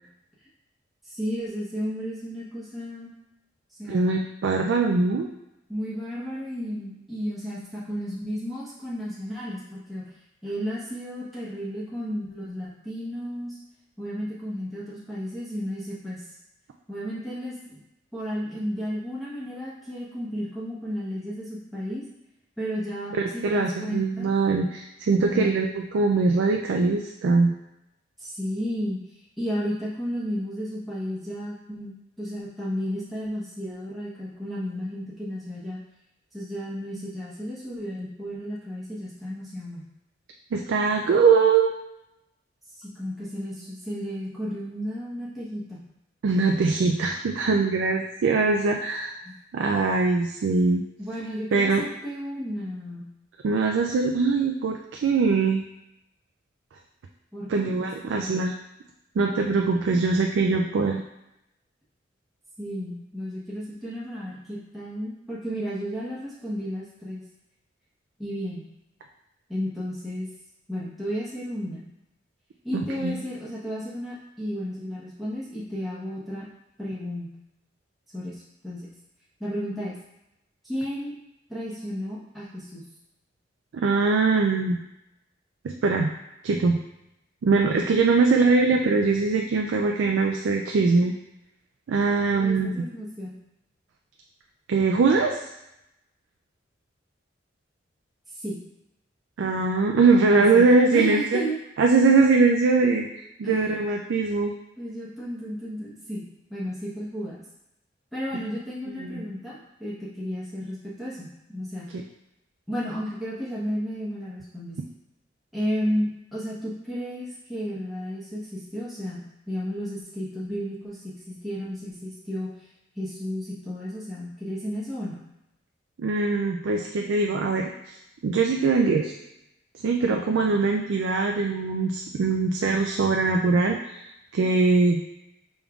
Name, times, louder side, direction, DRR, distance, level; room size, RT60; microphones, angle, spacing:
voice 1, 1.0-3.1 3.8-4.1 5.7-10.1 10.4-13.6 14.0-16.2 16.9-17.8 18.1-22.0 22.6-24.3 25.2-25.5 28.2-29.0 29.4-35.8 36.3-39.8 42.7-45.8 49.2-49.3 51.0-53.1 57.3-57.9 62.6-67.2 68.2-68.6 69.5-70.3 70.7-71.8 72.6-76.5 76.8-77.3 78.1-78.9 79.4-79.9 80.6-81.1 81.5-82.8 92.3-93.3 98.3-98.6 100.3-101.6 103.4-103.7 104.8-107.4 108.1-111.9 112.7-114.8 115.5-122.5 122.9-125.2 130.1-130.4, equal, ahead, -10 dB, 0.9 m, -33 dB
voice 2, 3.9-5.3 23.1-27.5 40.5-41.7 46.2-49.2 49.5-50.8 51.5-51.8 53.4-55.6 57.5-58.5 59.2-61.0 73.0-73.1 83.8-84.8 85.6-86.1 86.4-86.8 87.4-91.1 91.9-92.8 94.7-95.5 99.4-101.4 101.8-103.1 103.4-104.5 109.0-109.2 126.0-128.0 128.2-129.1 129.8-135.1, right 4 dB, 85° right, 2 dB, 0.3 m, -22 dB
5.1 x 3.6 x 2.3 m, 0.88 s
head